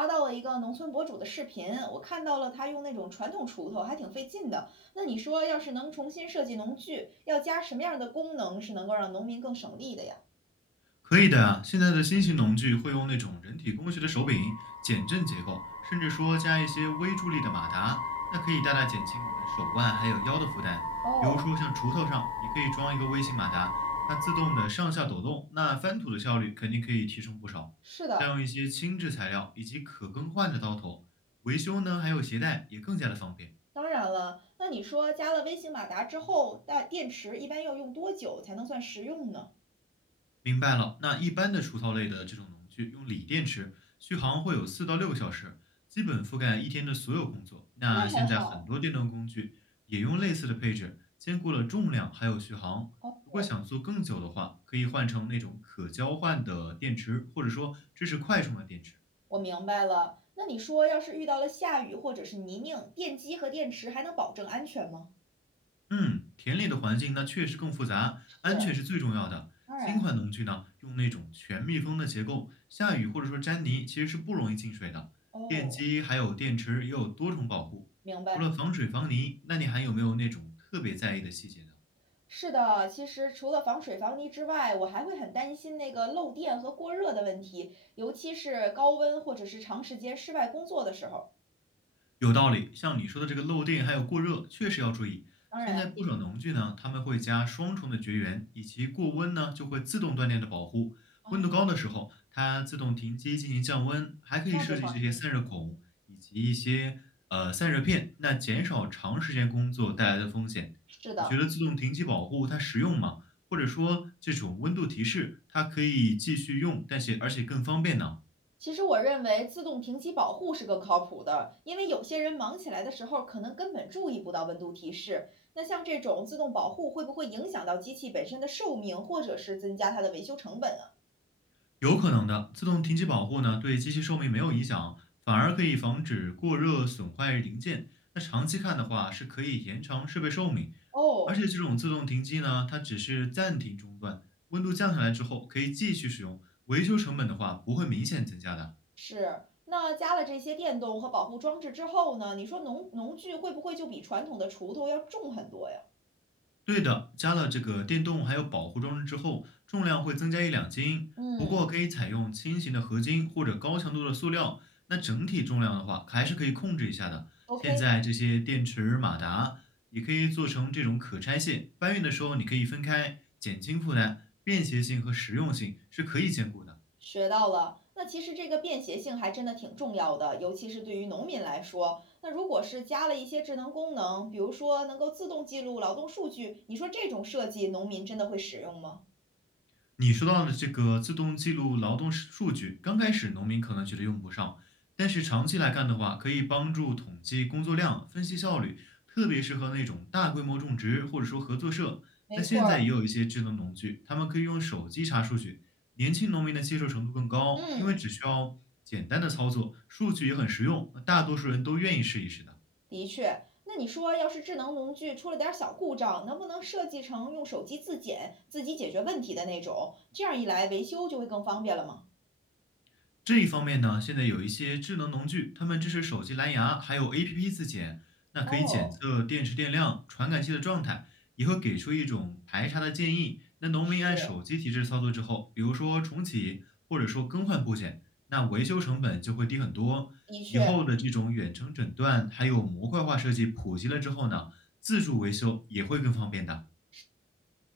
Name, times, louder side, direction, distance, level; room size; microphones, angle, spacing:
voice 1, 0.0-10.2 21.0-21.4 27.8-28.2 33.8-34.3 34.6-39.5 47.9-48.6 53.3-53.4 59.3-65.1 68.5-68.7 69.7-70.0 75.3-75.7 78.0-78.4 82.3-91.2 95.5-95.9 101.3-101.6 104.5-105.2 111.0-111.3 118.6-125.2 125.6-130.9 140.9-141.4 149.0-149.4 149.7-155.8 161.2-161.7 167.5-167.8 177.0-189.0 202.3-202.8 207.6-208.0 212.9-213.4 213.7-222.0 228.5-228.9 233.9-234.3 240.3-240.7 246.9-247.0, right 2 dB, 35° right, 0.6 m, -33 dB
voice 2, 11.0-14.6 14.8-18.0 18.3-20.8 21.2-23.7 24.1-27.6 28.2-31.0 31.4-33.5 40.4-43.7 44.0-45.5 46.0-49.5 49.9-50.9 51.3-52.9 53.3-58.8 65.9-66.2 66.5-68.1 68.4-69.4 69.9-72.4 72.7-75.0 75.5-77.8 78.4-81.7 92.2-95.2 95.7-100.9 101.3-102.0 102.3-105.7 106.1-107.0 107.3-110.6 111.3-113.1 113.5-118.1 131.8-134.9 135.3-137.8 138.2-140.6 141.3-144.1 144.5-146.3 146.7-148.7 156.7-159.4 159.7-161.0 161.4-164.5 164.9-167.2 167.6-169.5 169.9-173.1 173.4-174.2 174.5-176.6 190.0-194.5 195.0-198.7 199.2-201.9 202.4-205.5 206.0-208.5 208.9-212.4 223.3-227.9 228.3-231.0 231.4-233.3 233.6-236.6 236.9-237.9 238.3-240.0 240.5-244.4 244.8-246.6, left 2 dB, 75° left, 0.6 m, -30 dB
sound 1, 14.2-24.7, left 3 dB, 30° left, 0.5 m, -35 dB
2.8 x 2.1 x 2.9 m
head